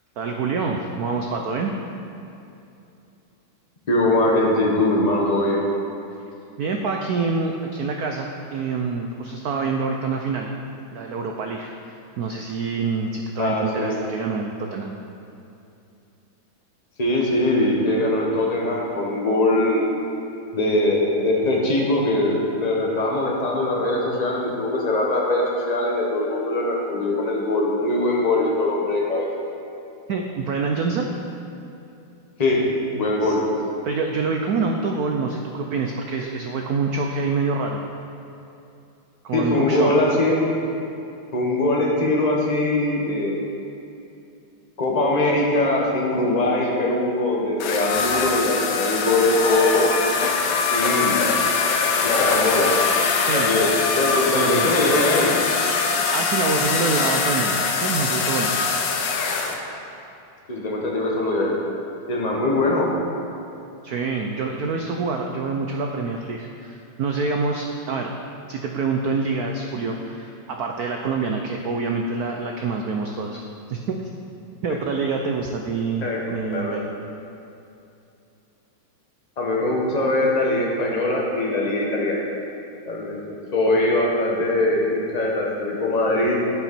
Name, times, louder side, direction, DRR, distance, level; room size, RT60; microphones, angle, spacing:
voice 1, 0.2-1.7 6.6-10.5 10.9-15.0 30.1-31.1 33.2-33.4 33.8-37.8 39.2-39.9 53.3-53.5 54.3-54.7 56.1-58.5 63.8-68.1 68.5-73.4 73.7-74.1 74.6-76.8, right 4 dB, 85° right, 2 dB, 0.8 m, -26 dB
voice 2, 3.9-5.6 13.4-13.9 17.0-19.8 20.5-29.3 32.4-32.6 32.9-33.4 39.3-40.5 41.3-43.4 44.8-49.9 50.7-51.2 52.0-52.7 53.3-53.7 54.0-55.4 60.5-61.5 62.1-62.9 74.7-74.8 76.0-76.2 76.5-76.7 79.4-82.2 82.9-83.2 83.5-86.5, left 2 dB, 25° left, -3 dB, 1.2 m, -21 dB
sound 1, 47.6-59.6, left 5 dB, 65° left, 1.3 m, -22 dB
10.5 x 8.1 x 4.3 m, 2.7 s
omnidirectional pair, 2.4 m